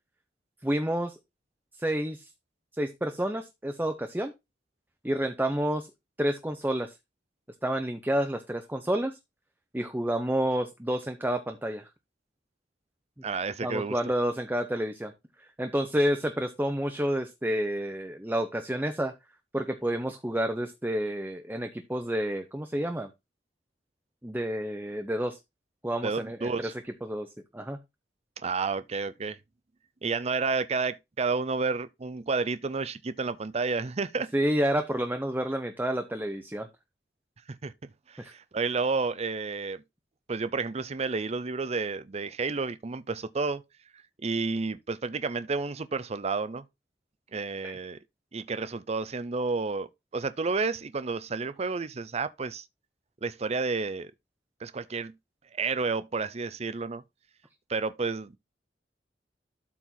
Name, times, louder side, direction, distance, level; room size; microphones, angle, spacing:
voice 1, 0.6-1.2 1.8-2.3 2.7-4.3 5.0-5.9 6.2-6.9 7.6-9.2 9.7-11.9 13.6-15.1 15.6-19.1 19.5-23.1 24.2-25.4 25.8-26.7 27.0-27.3 27.5-27.8 34.3-36.7 38.2-38.3 47.6-47.8, right 1 dB, 10° right, 0.9 m, -29 dB
voice 2, 13.2-14.0 26.0-26.7 28.4-29.4 30.0-34.3 37.6-37.7 38.1-39.8 40.3-43.6 44.2-46.6 47.3-48.0 48.3-52.6 53.2-54.1 54.6-55.1 55.5-57.0 57.7-58.3, right 4 dB, 35° right, 0.6 m, -31 dB
12.5 x 4.5 x 3.9 m
head